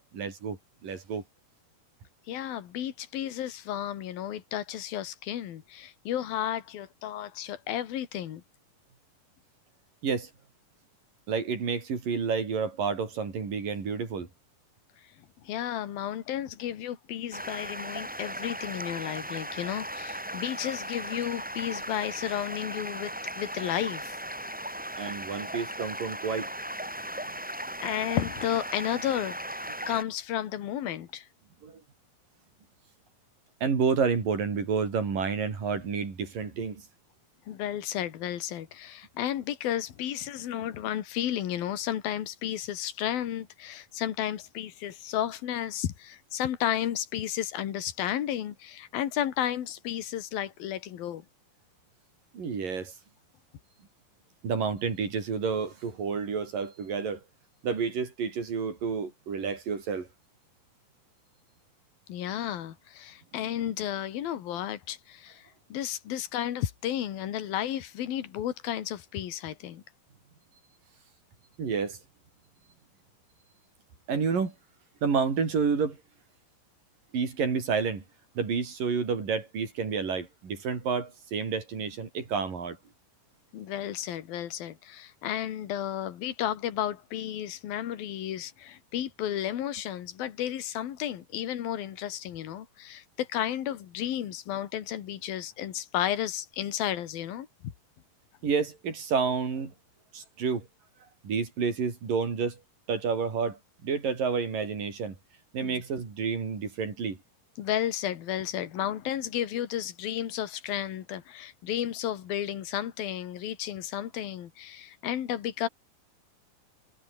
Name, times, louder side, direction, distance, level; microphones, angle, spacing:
voice 1, 0.1-1.2 10.0-10.3 11.3-14.3 25.0-26.5 31.6-31.8 33.6-36.9 52.3-52.9 54.4-57.2 57.6-60.1 71.6-72.0 74.1-74.5 75.0-76.0 77.1-78.0 78.4-82.8 98.4-99.7 100.1-100.7 101.2-102.6 102.9-105.2 105.5-107.2, right 5 dB, 70° right, 6.5 m, -29 dB
voice 2, 2.3-8.4 15.0-15.1 15.4-24.2 27.8-31.3 37.5-51.2 62.1-69.8 83.5-97.7 105.6-105.8 107.6-115.7, left 11 dB, 85° left, 3.7 m, -33 dB
Stream, 17.3-30.0, right 1 dB, 5° right, 0.7 m, -37 dB
omnidirectional pair, 4.1 m